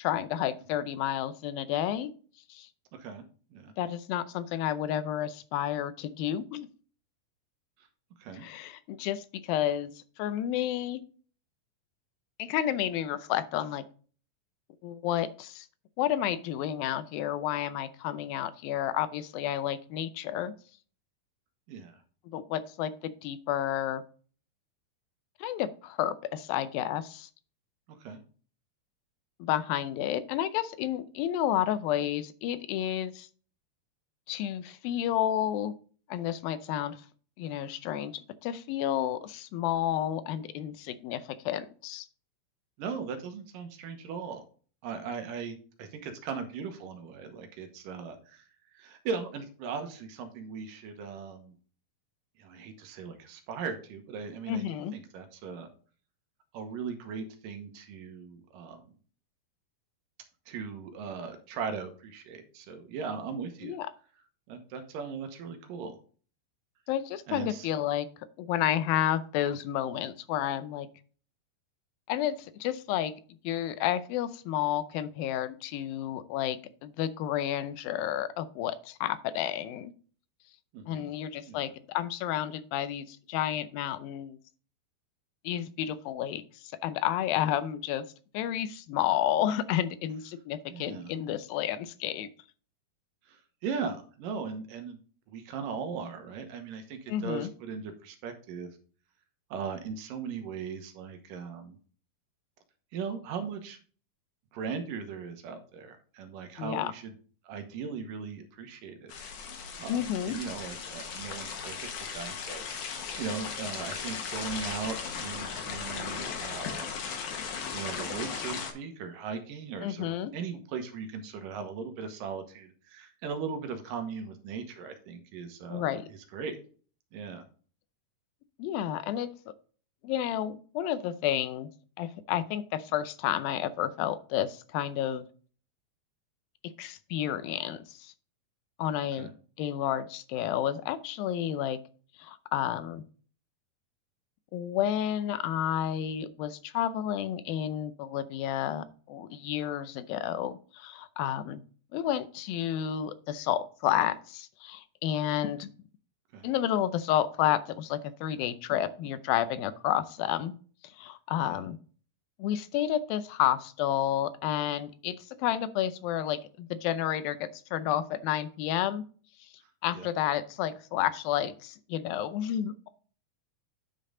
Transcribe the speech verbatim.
trying to hike thirty miles in a day. Okay. Yeah. That is not something I would ever aspire to do, Okay. just because for me, it kind of made me reflect on like what what am I doing out here? Why am I coming out here? Obviously, I like nature, Yeah. but what's like the deeper kind of purpose, I guess, Okay. behind it? And I guess in in a lot of ways, it is to feel, and this might sound, you know, strange, but to feel small and insignificant. No, that doesn't sound strange at all. I I I, I think it's kind of beautiful in a way. Like it's uh you know, and it's obviously something we should um you know, I hate to say like aspire to, but I, I mean I do Hmm. think that's a a really great thing to um to uh try to appreciate. So yeah, I'm with you. Yeah. That that's uh that's really cool. So I just And kind of it's feel like when I have those moments where I'm like, and it's just like you're, I feel small compared to like the grandeur of what's happening. mhm, And you're just yeah. like, I'm surrounded by these giant mountains, these beautiful lakes, and I am just very small and insignificant Yeah. in this landscape. Yeah. No, and and we kind of all are, right? I mean, I think it does Hmm. put into perspective uh in so many ways like um you know how much grandeur there is out there and like how Yeah. we should ideally really appreciate it. Um Hmm. and you know like uh, no one's perfect with that, but you know uh, I think going out into um you know, the woods, so to speak, or hiking, or sort of Hmm. any place where you can sort of have a little bit of solitude and a little bit of commune with nature, I think is um, Right. is great. Yeah. Yeah. And it's, you know, one of the things I, f- I think the first time I ever felt this kind of experience on a, Okay. a large scale was actually like, um, when I was traveling in Bolivia w- years ago. Um, we went to the salt flats, and Okay. in the middle of the salt flats, it was like a three day trip. You're driving across them. Yeah. Um, we stayed at this hostel, and it's the kind of place where like the generator gets turned off at nine p m. After Yep. that, it's like flashlights, you know,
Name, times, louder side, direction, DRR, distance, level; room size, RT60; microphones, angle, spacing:
voice 1, 0.0-2.1 2.5-2.7 3.8-6.7 8.3-11.0 12.4-13.8 14.8-15.7 16.0-20.5 22.3-24.0 25.4-27.3 29.4-33.3 34.3-35.7 36.1-37.0 37.4-42.1 54.5-54.9 63.6-63.9 66.9-68.1 68.4-70.9 72.1-73.1 73.4-79.9 80.9-84.4 85.4-88.0 88.3-92.3 97.1-97.5 106.6-106.9 109.9-110.4 119.8-120.3 125.7-126.1 128.6-129.5 130.0-131.7 132.0-135.3 136.8-138.1 138.8-139.3 139.6-141.8 142.2-143.0 144.5-151.6 151.9-155.7 156.4-160.5 161.0-161.8 162.4-169.0 169.8-172.9, left 11 dB, 90° left, 13 dB, 2.5 m, -31 dB
voice 2, 2.9-3.2 3.5-3.7 8.2-8.4 21.7-22.0 27.9-28.2 42.8-44.4 44.8-48.5 48.7-51.5 52.4-54.6 54.9-55.7 56.5-58.8 60.5-63.7 64.5-66.0 67.3-67.7 80.7-81.1 81.4-81.6 90.7-91.1 93.3-95.0 95.3-98.7 99.5-101.8 102.9-103.8 104.5-107.1 107.4-109.1 109.8-111.9 112.1-112.6 113.2-116.9 117.7-126.6 127.1-127.4 139.2-139.3 150.2-150.3 156.3-156.5 161.4-161.6 169.9-170.1, right 5 dB, 75° right, 7 dB, 2.6 m, -38 dB
sound 1, 109.1-118.7, left 6 dB, 65° left, 2.6 m, -37 dB
9.7 x 5.3 x 3.7 m, 0.41 s
omnidirectional pair, 4.0 m